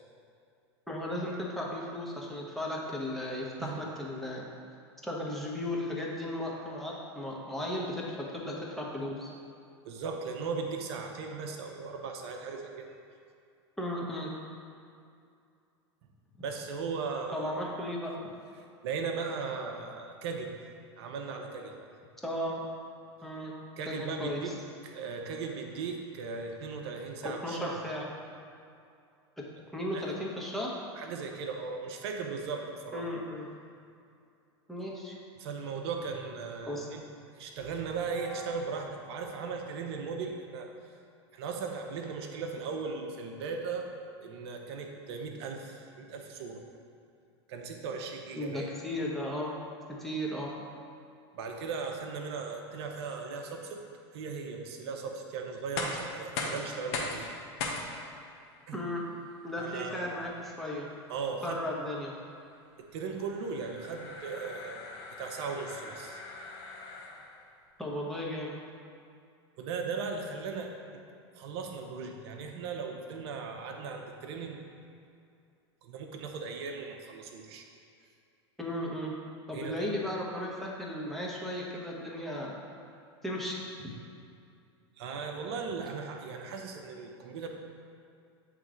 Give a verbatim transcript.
هو لازم تدفع فيه فلوس عشان يدفع لك ال... يفتح لك ال... تشغل الجي بي يو والحاجات دي من وقت مع... مع- معين، بتدفع، بتبدأ تدفع فلوس. بالظبط، لان هو بيديك ساعتين بس او اربع ساعات حاجه زي كده. م-م. بس هو طب عملتوا ايه بقى؟ لقينا بقى كاجل، عملنا على كاجل. اه. م. كاجل كاجل بقى بيديك كويس. آه، كاجل بيديك آه، اتنين وتلاتين ساعه في اتناشر الشهر. ساعة، حاجه اتنين وتلاتين في الشهر. حاجه زي كده، اه مش فاكر بالظبط بصراحه. م-م. ماشي. فالموضوع كان آه، بص. اشتغلنا بقى ايه، تشتغل براحتك، وعارف عمل ترند للموديل. احنا احنا اصلا قابلتنا مشكله في الاول في الداتا، ان كانت مية ألف مية ألف صوره، كان ستة وعشرين جيجا ده باين. كتير، ده اه كتير اه. بعد كده خدنا منها، طلع فيها ليها سبست، هي هي بس ليها سبست يعني صغير، مش هتقدر تشتغل فيه. م. ده تلاقيه فرق معاكوا شوية، اه خد فرق الدنيا. الترين كله يعني، خد آه، بتاع ساعه ونص بس. طب والله جامد. وده ده بقى اللي خلانا خلصنا البروجكت. يعني احنا لو فضلنا قعدنا عند التريننج كنا ممكن ناخد ايام وما نخلصوش. م-م. طب هي ادعي لي بقى ربنا يسهل معايا شوية كده الدنيا تمشي. آه والله ال- انا ح- يعني حاسس ان الكمبيوتر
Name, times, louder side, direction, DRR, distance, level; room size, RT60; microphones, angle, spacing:
voice 1, 0.9-4.4 5.0-9.3 13.8-14.3 17.3-18.1 22.2-22.6 23.2-23.5 23.9-24.4 27.2-28.1 29.7-30.8 32.9-33.4 34.7-35.2 36.7-36.9 48.3-49.5 50.0-50.5 58.7-59.0 59.4-60.9 61.4-62.1 67.8-68.5 78.6-79.1 79.5-82.6 83.2-83.9, left 1 dB, ahead, -4 dB, 1.1 m, -35 dB
voice 2, 9.8-12.9 16.4-17.5 18.6-20.6 21.0-21.7 23.8-27.7 29.9-30.2 30.9-33.1 35.4-37.0 37.3-40.7 41.3-46.6 47.5-48.7 51.3-53.8 54.1-57.3 58.7-58.8 59.6-60.1 61.1-61.6 62.8-66.2 69.6-71.0 71.3-74.6 75.8-77.6 79.5-79.9 85.0-87.5, right 5 dB, 65° right, 3 dB, 0.8 m, -37 dB
sound 1, 55.6-67.5, left 3 dB, 60° left, 0.9 m, -41 dB
8.1 x 3.2 x 3.8 m, 2.4 s
hypercardioid pair, 90°, 15 cm